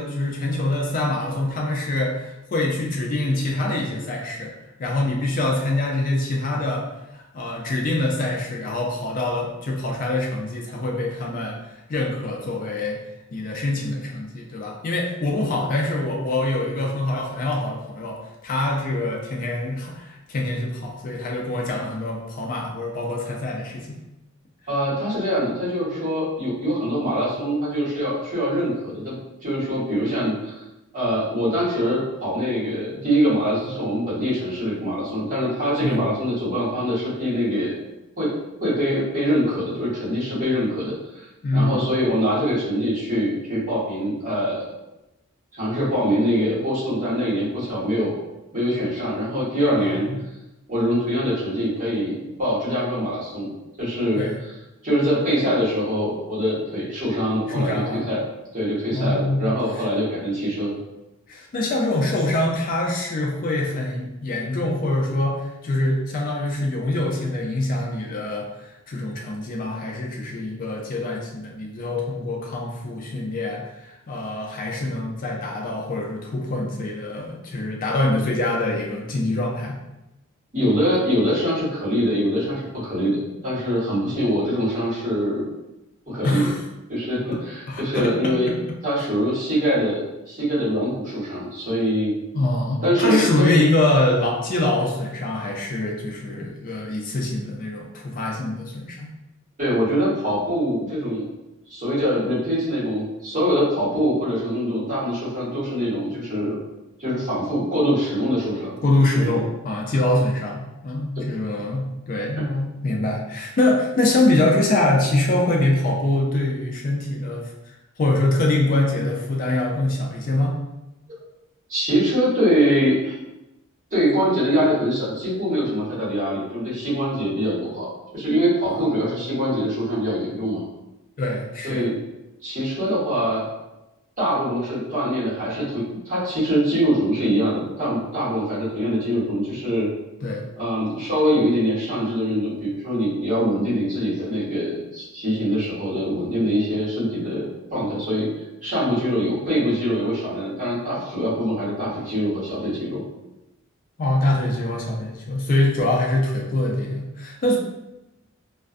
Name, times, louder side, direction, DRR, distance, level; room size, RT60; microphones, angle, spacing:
voice 1, 0.0-4.5 4.8-6.9 7.1-11.6 11.9-13.0 13.3-24.0 35.8-36.1 41.4-41.8 49.7-50.2 54.2-54.4 57.5-58.1 58.9-59.5 61.3-79.8 86.2-86.6 87.7-88.3 92.3-99.1 108.8-120.6 131.2-131.9 140.2-140.4 154.0-157.6, left 2 dB, 40° left, -1 dB, 0.3 m, -24 dB
voice 2, 24.7-29.1 29.4-30.6 30.9-37.7 38.2-38.3 38.6-40.9 41.5-44.6 45.5-48.2 48.5-50.1 50.7-53.5 53.8-54.2 54.8-58.2 58.5-60.7 80.5-85.5 86.1-86.5 86.9-88.5 88.8-92.1 92.8-93.6 99.6-101.2 101.7-106.6 107.0-108.8 109.1-109.4 121.7-123.1 123.9-130.6 131.6-131.9 132.4-133.4 134.2-139.9 140.6-147.4 147.7-148.3 148.6-153.0, equal, 40° right, -10 dB, 1.2 m, -23 dB
2.4 x 2.3 x 2.4 m, 0.95 s
head